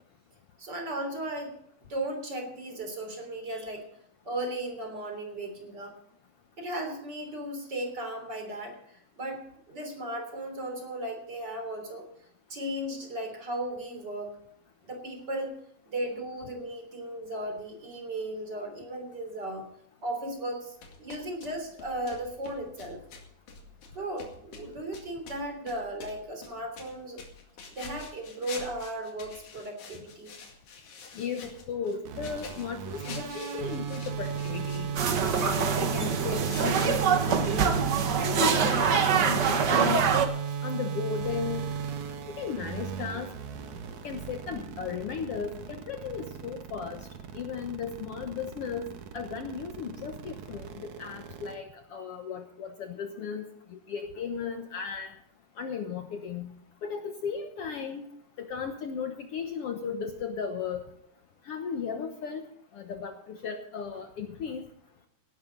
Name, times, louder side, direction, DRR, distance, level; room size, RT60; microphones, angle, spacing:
voice 1, 0.6-1.6 1.9-3.8 4.2-6.0 6.6-12.0 12.5-14.3 14.8-15.5 15.9-19.7 20.0-23.0 23.9-27.2 27.7-30.3 40.5-40.6, right 1 dB, 35° right, 4 dB, 3.8 m, -36 dB
sound 1, 20.8-35.9 36.2-38.2, left 4 dB, 80° left, 3.6 m, -47 dB
voice 2, 31.1-34.9 35.4-37.9 38.2-40.0 40.6-41.7 42.4-43.3 44.0-47.1 47.3-48.9 49.1-53.5 53.7-55.1 55.6-56.5 56.8-58.0 58.4-60.8 61.5-62.4 62.7-64.6, left 6 dB, 60° left, 6 dB, 1.8 m, -35 dB
sound 2, 32.1-51.5, right 7 dB, 75° right, 2.7 m, -35 dB
sound 3, 35.0-40.3, right 6 dB, 55° right, 1.3 m, -25 dB
17.5 x 12.0 x 3.9 m, 0.72 s
omnidirectional pair, 3.4 m